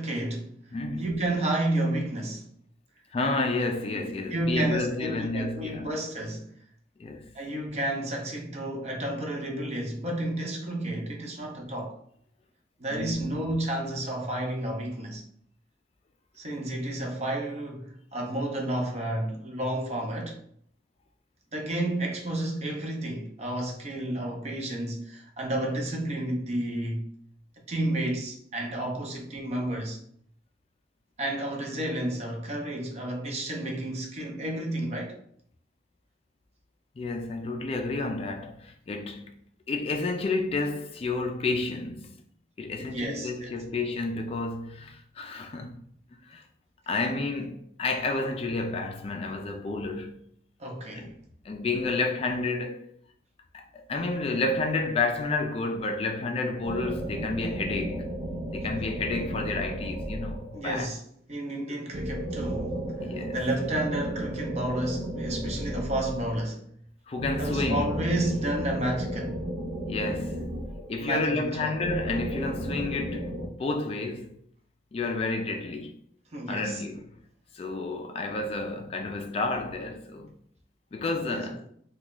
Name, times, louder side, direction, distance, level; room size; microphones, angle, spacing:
voice 1, 0.0-0.6 1.0-2.5 4.0-6.5 7.3-11.9 12.8-15.2 16.4-20.4 21.5-27.1 27.7-30.0 31.2-35.2 42.8-43.5 50.6-51.1 60.5-61.0 61.3-66.7 67.4-69.4 71.0-71.8 76.3-76.8 81.2-81.6, right 1 dB, 40° right, 0.6 m, -31 dB
voice 2, 0.7-1.1 3.1-5.9 7.0-7.3 12.9-13.2 37.0-39.3 39.7-42.2 42.6-45.8 46.3-46.4 46.9-50.2 50.9-51.1 51.4-52.9 53.5-58.1 58.5-60.9 61.7-61.8 63.0-63.4 67.1-68.0 69.9-70.5 70.9-73.3 73.6-74.4 74.9-75.9 76.5-77.1 77.5-80.3 80.9-81.6, left 3 dB, 35° left, 0.3 m, -30 dB
sound 1, 56.6-60.8 61.9-66.6 67.2-71.2 71.8-73.5, right 1 dB, 75° right, 0.7 m, -34 dB
2.9 x 2.2 x 3.7 m
head